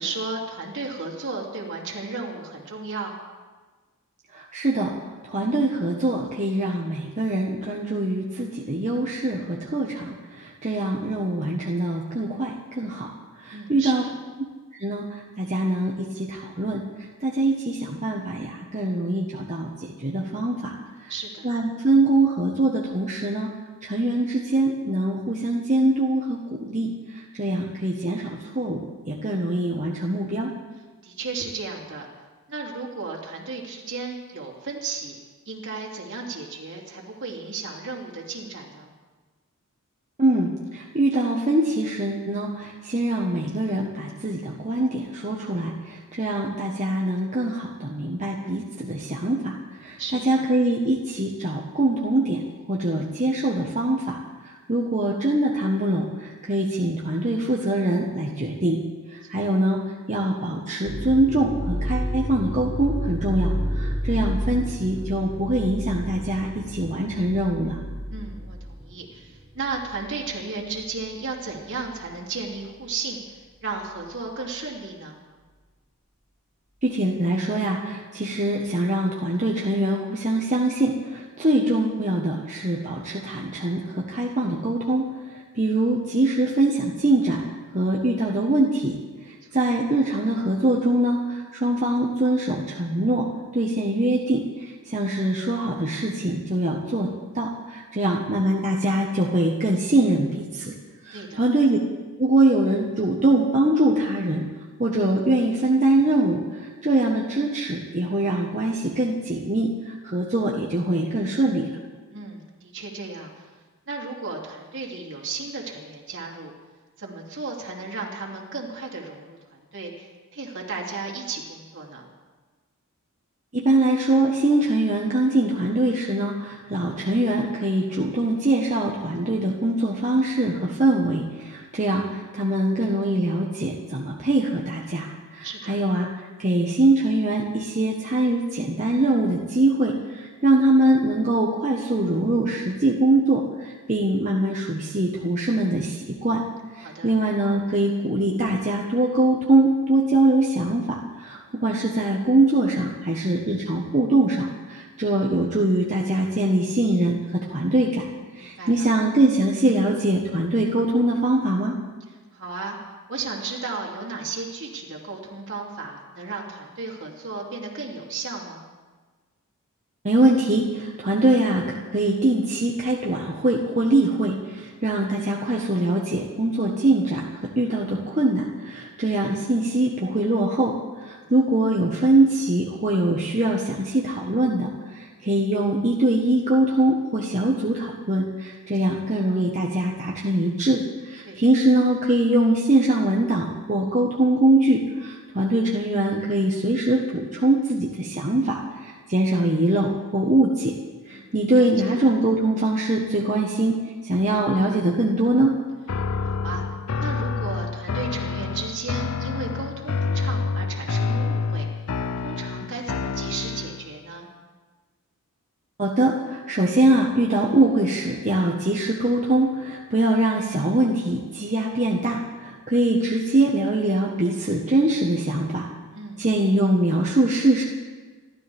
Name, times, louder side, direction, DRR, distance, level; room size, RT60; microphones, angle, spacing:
voice 1, 0.0-3.1 13.5-14.1 21.1-21.5 31.0-32.1 32.5-35.2 35.4-38.9 50.0-50.5 59.0-59.4 68.1-75.2 89.2-89.6 101.1-101.5 112.1-113.5 113.9-116.5 117.0-122.1 135.4-135.8 146.8-147.1 158.3-158.9 162.3-162.8 163.1-168.6 181.1-181.3 191.2-191.5 201.1-202.1 206.2-206.6 207.0-211.7 212.2-214.3 225.9-226.2, right 4 dB, 55° right, -3 dB, 3.0 m, -34 dB
voice 2, 4.3-4.9 5.2-13.1 13.4-14.0 14.8-16.8 17.2-20.7 21.4-23.5 23.8-26.9 27.3-28.8 29.1-30.5 40.2-52.4 52.7-54.2 54.7-58.8 59.1-59.8 60.1-67.8 76.8-85.1 85.5-87.4 87.7-89.0 89.5-93.3 93.5-97.1 97.3-100.7 101.0-101.8 102.2-104.4 104.8-111.7 123.5-136.1 136.4-146.4 146.8-158.1 158.4-161.8 170.0-171.6 171.9-200.7 201.1-205.5 215.8-225.7 226.2-227.6, right 1 dB, 35° right, -2 dB, 1.3 m, -23 dB
sound 1, 60.9-70.3 70.7-71.1 71.8-72.1, equal, 15° right, 1.3 m, -30 dB
sound 2, 205.9-214.0, left 4 dB, 85° left, 0.5 m, -28 dB
27.5 x 12.5 x 3.6 m, 1.4 s
head